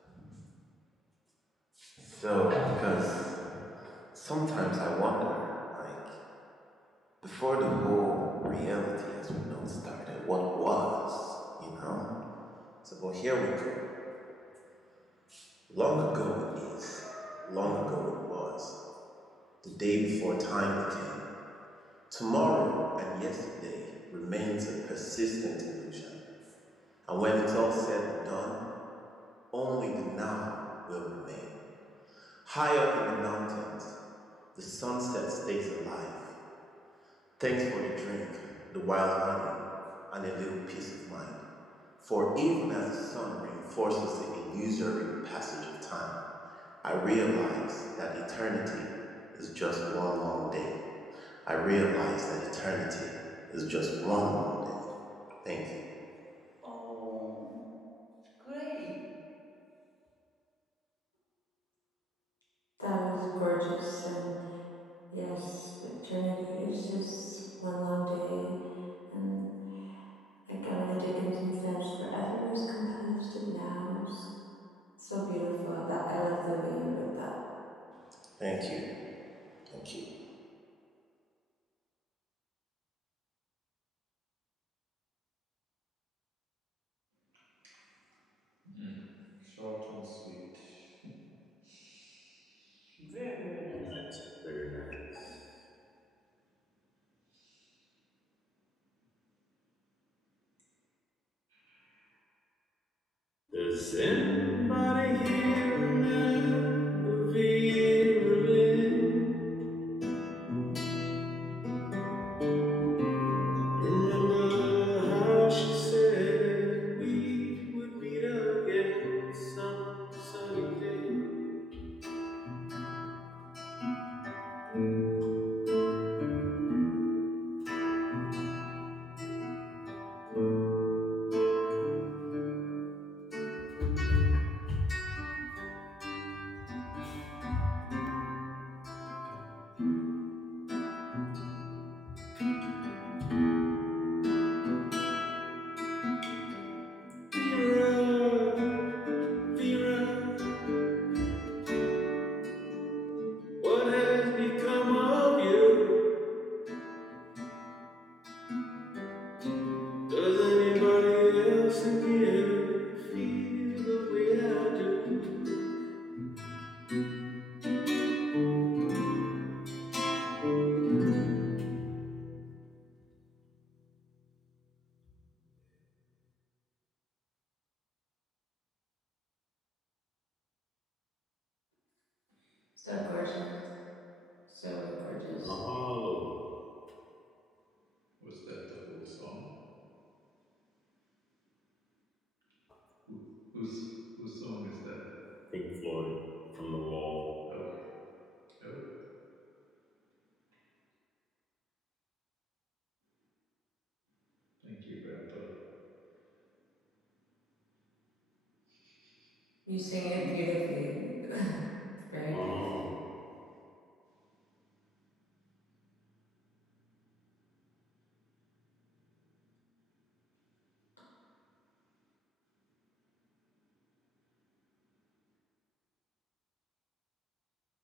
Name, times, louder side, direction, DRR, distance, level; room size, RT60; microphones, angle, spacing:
voice 1, 1.8-6.0 7.2-12.0 12.8-13.8 15.3-18.7 19.6-21.2 22.1-26.1 27.1-28.6 29.5-30.6 30.8-31.5 32.1-33.9 34.6-36.1 37.4-39.5 40.1-41.3 42.0-46.1 46.8-48.9 49.3-50.8 51.1-53.1 53.5-54.8 55.3-55.8 78.4-78.9 79.7-80.1, equal, 15° right, -4 dB, 0.7 m, -33 dB
voice 2, 56.6-57.6 58.4-59.0 93.0-93.9, equal, 35° right, -7 dB, 1.1 m, -41 dB
voice 3, 62.8-64.6 65.1-70.1 70.5-74.3 75.0-77.3 182.8-183.5 184.5-185.5 209.7-211.6 212.1-212.9, equal, 90° left, -7 dB, 0.4 m, -35 dB
voice 4, 88.6-89.0 89.4-91.1 91.6-93.0 97.3-97.6 101.5-102.0 188.2-189.5 193.1-193.2 193.5-193.9 194.2-195.0 197.5-197.8 198.6-198.8 204.6-205.5 208.7-209.3, equal, 80° right, -8 dB, 0.5 m, -46 dB
voice 5, 94.4-95.4 103.5-158.0 158.2-172.5 185.3-186.3 195.5-196.1 196.5-197.2 212.3-213.0, equal, 25° left, -2 dB, 0.4 m, -31 dB
2.7 x 2.2 x 3.8 m, 2.7 s
figure-of-eight pair, 45°, 0 cm